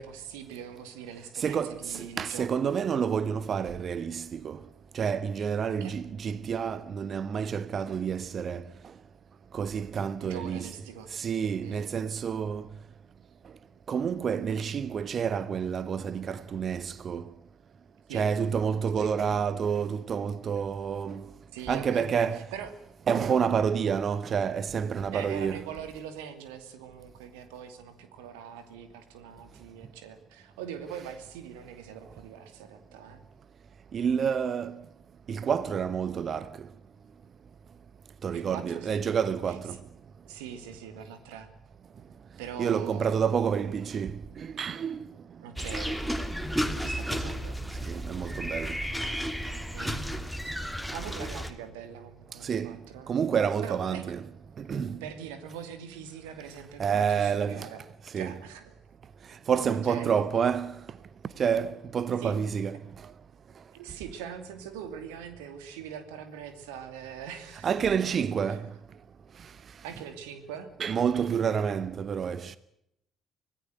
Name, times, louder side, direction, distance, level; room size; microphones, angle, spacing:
voice 1, 0.0-2.5 5.8-6.0 10.2-11.1 11.6-11.8 18.1-18.3 19.0-19.1 21.5-22.1 22.3-22.7 23.9-24.0 25.1-33.2 38.3-39.0 40.2-41.5 42.4-43.2 45.4-46.0 46.8-47.6 49.7-50.0 50.9-53.1 53.6-54.1 55.0-57.8 58.1-58.7 59.7-60.1 62.2-62.3 63.7-68.2 68.5-68.6 69.8-70.7, right 8 dB, 70° right, 2.6 m, -42 dB
voice 2, 1.4-4.6 4.9-8.6 9.5-10.7 11.1-12.7 13.9-17.3 18.1-21.3 21.7-22.4 23.1-25.6 33.9-34.8 35.3-36.7 38.2-39.8 42.6-45.1 45.8-45.9 47.8-48.8 52.4-52.8 53.1-54.2 54.6-55.0 56.8-57.7 58.1-58.4 59.3-60.8 61.4-62.8 67.6-68.7 70.8-72.6, right 7 dB, 45° right, 1.0 m, -29 dB
sound 1, 45.6-51.5, equal, 5° right, 2.9 m, -33 dB
25.0 x 18.0 x 7.9 m
figure-of-eight pair, 50°, 0 cm